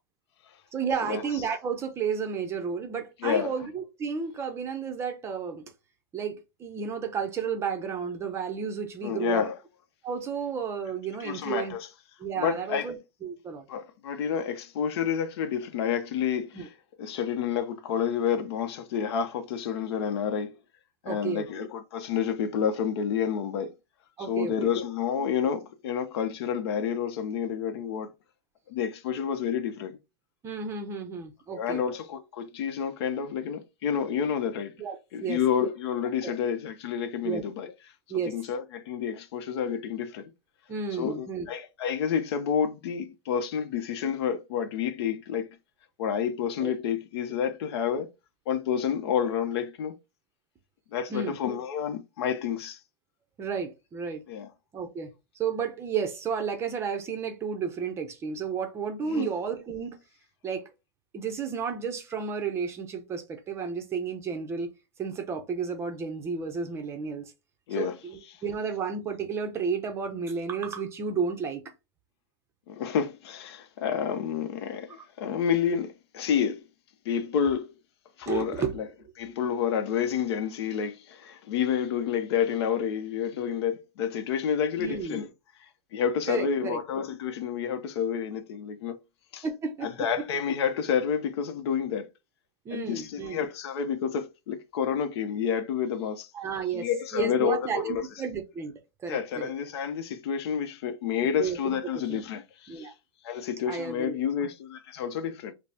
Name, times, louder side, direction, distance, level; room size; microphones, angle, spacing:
voice 1, 0.7-5.6 6.1-9.4 10.0-11.8 12.2-13.6 16.5-16.7 21.1-21.6 24.2-24.7 30.4-31.8 34.8-35.4 36.2-36.3 37.2-37.4 38.1-38.4 40.7-41.5 46.6-46.7 51.1-51.4 53.4-54.2 54.7-60.0 60.4-60.6 61.1-64.7 65.0-67.3 67.8-71.7 75.0-75.1 78.3-78.7 84.8-85.2 86.3-86.8 89.4-89.9 92.6-93.5 96.3-99.5 101.4-101.8 102.1-102.2 102.7-102.9 103.7-104.2, right 6 dB, 20° right, 0.5 m, -32 dB
voice 2, 9.0-9.5 11.2-11.8 12.4-12.9 13.7-16.7 17.0-20.6 21.0-23.7 24.3-28.1 28.7-30.0 31.5-34.7 35.1-37.7 38.3-40.3 41.0-45.5 46.0-48.1 48.5-49.9 50.9-52.8 54.3-54.5 59.1-59.3 67.7-68.0 72.7-76.6 77.0-77.7 78.2-78.9 79.2-85.3 85.9-89.0 89.3-89.4 89.8-92.1 92.7-96.3 96.7-98.0 99.1-102.9 103.2-105.5, left 8 dB, 65° left, 0.7 m, -29 dB
5.0 x 2.0 x 2.8 m
supercardioid pair, 155°, 14 cm